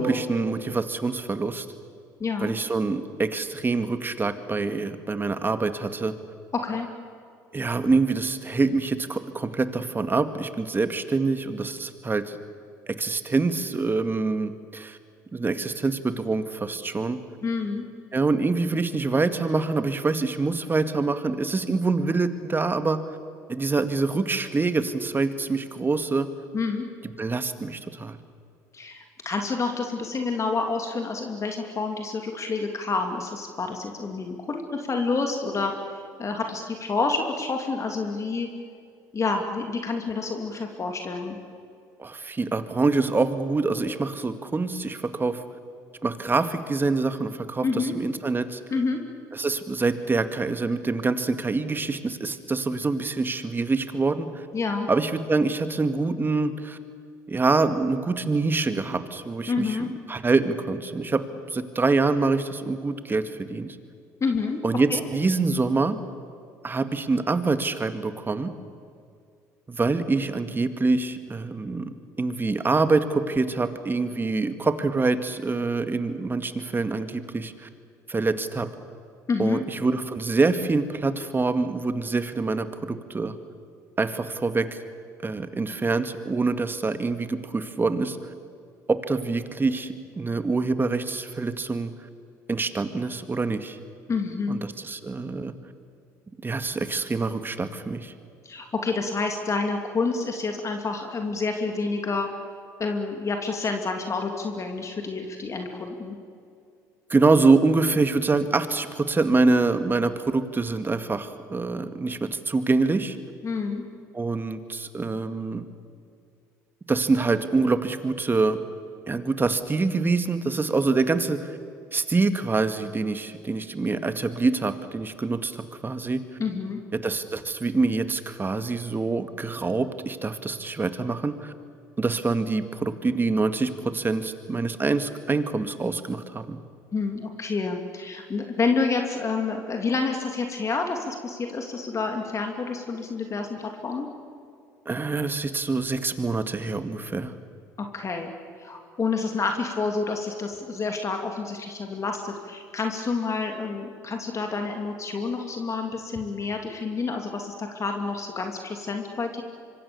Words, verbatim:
habe ich 'n Motivationsverlust, weil Ja. ich so 'n extremen Rückschlag bei bei meiner Arbeit hatte. Okay. Ja, und irgendwie das hält mich jetzt ko komplett davon ab. Ich bin selbstständig und das ist halt Existenz ähm, 'ne Existenzbedrohung fast schon. Mhm. Ja, und irgendwie will ich nicht weitermachen, aber ich weiß, ich muss weitermachen. Es ist irgendwo 'n Wille da, aber dieser diese Rückschläge, das sind zwei ziemlich große, Mhm. die belasten mich total. Kannst du noch das 'n bisschen genauer ausführen, also, in welcher Form diese Rückschläge kamen? Ist das war das jetzt irgendwie 'n Kundenverlust oder, äh, hat es die Branche betroffen? Also, wie ja, wie wie kann ich mir das so ungefähr vorstellen? Oh, viel ah, Branche ist auch gut. Also, ich mache so Kunst, ich verkaufe ich mache Grafikdesign-Sachen und verkaufe das im Mhm. Internet. Mhm. Das ist seit der K also, mit dem ganzen KI-Geschichten ist ist das sowieso 'n bisschen schwierig geworden. Aber Ja. ich würde sagen, ich hatte 'n guten ja, 'ne gute Nische gehabt, wo ich mich Mhm. halten konnte. Und ich habe seit drei Jahren mache ich das und gut Geld verdient. Mhm. Und jetzt Okay. diesen Sommer habe ich 'n Anwaltsschreiben bekommen, weil ich angeblich, ähm, irgendwie Arbeit kopiert habe, irgendwie Copyright, äh, in manchen Fällen angeblich verletzt habe. Und ich Mhm. wurde von sehr vielen Plattformen wurden sehr viele meiner Produkte einfach vorweg, äh, entfernt, ohne dass da irgendwie geprüft worden ist, ob da wirklich 'ne Urheberrechtsverletzung entstanden ist oder nicht. Und das Mhm. ist, äh ja, das ist extremer Rückschlag für mich. Okay, das heißt, deine Kunst ist jetzt einfach, ähm, sehr viel weniger, ähm, ja, präsent, sage ich mal, oder zugänglich für die für die Endkunden. Genau so ungefähr, ich würde sagen, achtzig Prozent meine meiner Produkte sind einfach, äh, nicht mehr z zugänglich. Mhm. Und, ähm das sind halt unglaublich gute ja, 'n guter Stil gewesen. Das ist also der ganze Stil quasi, den ich den ich mir etabliert habe, den ich genutzt habe quasi. Ja, Mhm. das das wird mir jetzt quasi so geraubt. Ich darf das nicht weitermachen. Und das waren die Produkte, die neunzig Prozent meines Eins Einkommens ausgemacht haben. Hm, okay. W wenn du jetzt, ähm wie lange ist das jetzt her, dass das passiert ist, dass du da entfernt wurdest von diesen diversen Plattformen? Äh, das ist jetzt so sechs Monate her ungefähr. Okay. Und es ist nach wie vor so, dass dich das sehr stark offensichtlich ja belastet. Kannst du mal ähm, kannst du da deine Emotionen noch so mal 'n bisschen mehr definieren? Also, was ist da grade noch so ganz präsent bei dir?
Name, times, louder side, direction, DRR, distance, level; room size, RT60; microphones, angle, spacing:
voice 1, 0.0-1.7 2.4-6.1 7.5-12.4 12.9-15.0 15.3-17.2 18.1-23.0 23.5-26.3 27.2-28.2 42.0-45.4 46.0-48.6 49.3-54.5 54.9-56.8 57.3-61.2 61.5-63.8 64.6-66.0 66.6-68.5 69.7-77.7 78.1-78.7 79.4-83.4 84.0-84.8 85.2-88.2 88.9-91.9 92.5-93.8 94.5-95.5 96.4-98.1 107.1-113.2 114.1-115.7 116.9-118.6 119.1-121.6 121.9-126.2 126.9-131.5 132.0-136.6 144.9-147.3, right 3 dB, 25° right, 9 dB, 2.1 m, -25 dB
voice 2, 6.5-6.9 17.4-17.8 26.5-26.9 28.7-38.5 39.1-41.4 47.6-48.0 48.7-49.0 54.5-54.9 59.5-59.9 64.2-64.6 64.9-65.0 79.3-79.6 94.1-94.6 98.4-102.3 102.8-106.2 113.4-113.8 126.4-126.8 136.9-144.1 147.8-148.3 148.6-159.4, left 4 dB, 35° left, 3 dB, 2.9 m, -28 dB
25.5 x 24.5 x 7.1 m, 2.4 s
hypercardioid pair, 60°, 9 cm